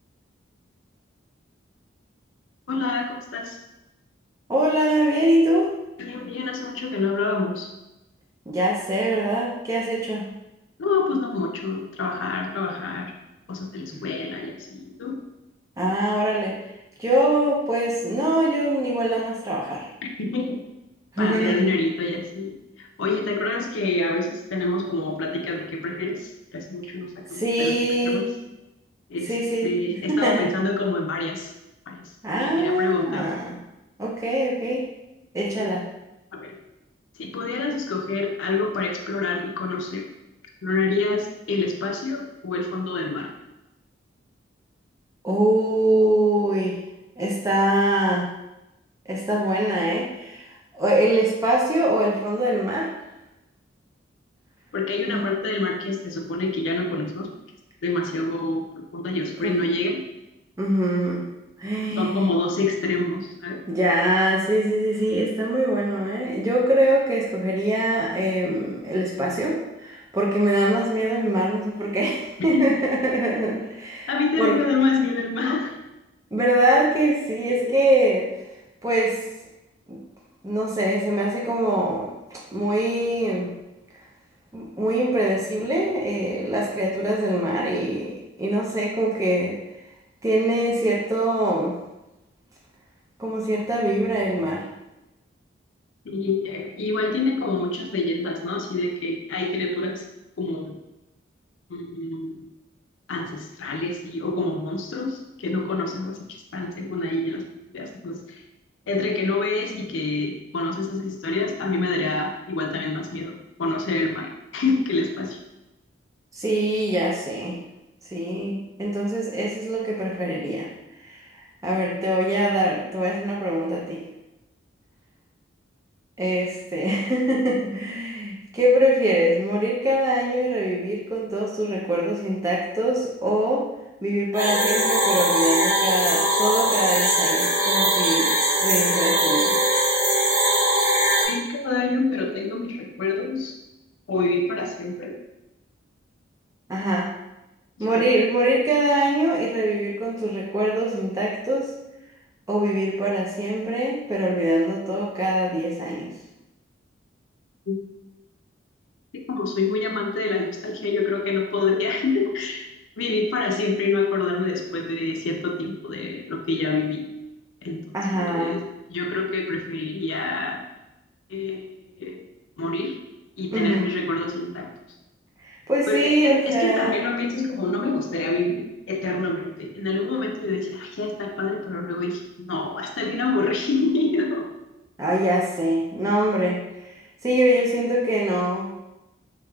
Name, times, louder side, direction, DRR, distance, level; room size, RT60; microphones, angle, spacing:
voice 1, 2.7-3.6 6.0-7.7 10.8-13.1 13.5-15.2 20.0-20.6 21.2-27.7 28.0-28.2 29.1-29.3 29.6-31.5 31.9-33.3 35.5-35.8 36.3-36.6 37.2-40.1 40.6-43.3 54.7-57.3 57.8-58.7 58.9-60.0 62.0-63.6 72.5-72.7 74.1-75.8 77.5-77.8 96.1-100.0 100.4-100.7 101.7-102.4 103.1-106.3 106.5-107.4 107.7-108.4 108.9-115.4 141.3-143.5 144.1-145.2 147.8-148.1 157.7-157.8 159.1-162.7 163.0-167.1 167.6-170.6 171.3-171.6 171.9-172.2 172.6-173.0 173.4-174.7 175.9-184.5, left 3 dB, 80° left, 2 dB, 0.4 m, -27 dB
voice 2, 4.5-5.7 8.5-10.3 15.8-16.5 17.0-19.9 21.1-21.6 27.3-28.2 29.3-29.7 30.1-30.4 32.2-33.6 34.0-34.8 35.3-35.8 45.2-46.8 47.2-48.3 49.1-50.4 50.7-52.9 55.1-55.2 59.4-59.5 60.6-61.2 61.6-62.3 63.7-74.1 74.4-74.6 76.3-78.3 78.8-79.2 79.9-80.0 80.4-82.1 82.5-83.5 84.5-89.5 90.2-91.7 93.2-94.6 116.3-117.5 118.1-120.7 121.1-121.2 121.6-124.0 126.2-133.7 134.0-138.3 138.6-139.5 146.7-147.1 147.8-151.7 152.5-156.1 167.9-168.6 173.5-173.8 175.4-177.0 185.0-186.9 187.2-188.7, right 1 dB, 15° right, -3 dB, 0.4 m, -23 dB
sound 1, 134.3-141.2, right 1 dB, 45° right, 1.1 m, -21 dB
3.6 x 3.4 x 2.2 m, 0.94 s
head